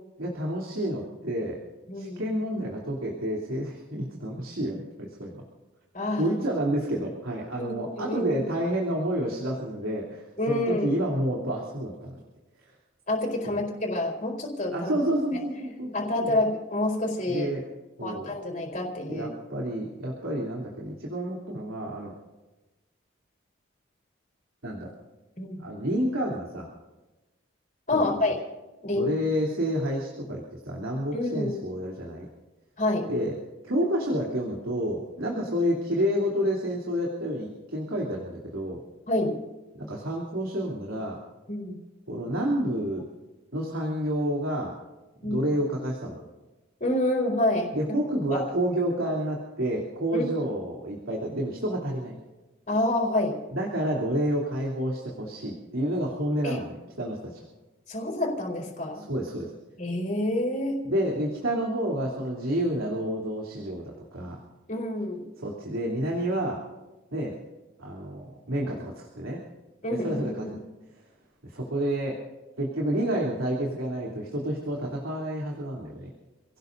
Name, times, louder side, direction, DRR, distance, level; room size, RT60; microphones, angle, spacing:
voice 1, 0.2-1.6 1.9-5.4 6.2-12.2 13.5-13.6 14.7-16.3 17.3-17.6 18.0-18.3 19.1-22.1 24.6-24.9 25.6-26.7 27.9-28.0 29.0-32.3 33.1-33.3 33.6-38.8 39.8-41.2 42.1-43.1 43.5-44.7 45.2-46.2 47.7-52.2 53.5-57.4 58.9-59.5 60.9-64.4 65.4-66.6 67.1-67.4 67.8-69.4 69.9-70.6 71.4-72.2 72.6-76.1, equal, 90° right, -3 dB, 3.2 m, -29 dB
voice 2, 1.9-2.2 5.9-6.4 7.6-8.4 10.4-10.9 13.1-14.9 15.9-17.5 18.0-19.3 25.4-25.6 27.9-28.4 28.8-29.1 31.1-31.5 32.8-33.1 39.1-39.4 41.5-41.8 45.2-45.4 46.8-47.7 48.3-48.4 50.1-50.4 52.7-53.4 56.4-56.6 57.9-59.0 59.8-60.8 64.7-65.3 69.8-70.5, left 1 dB, 40° left, 0 dB, 3.9 m, -28 dB
29.5 x 18.0 x 2.7 m, 1.1 s
head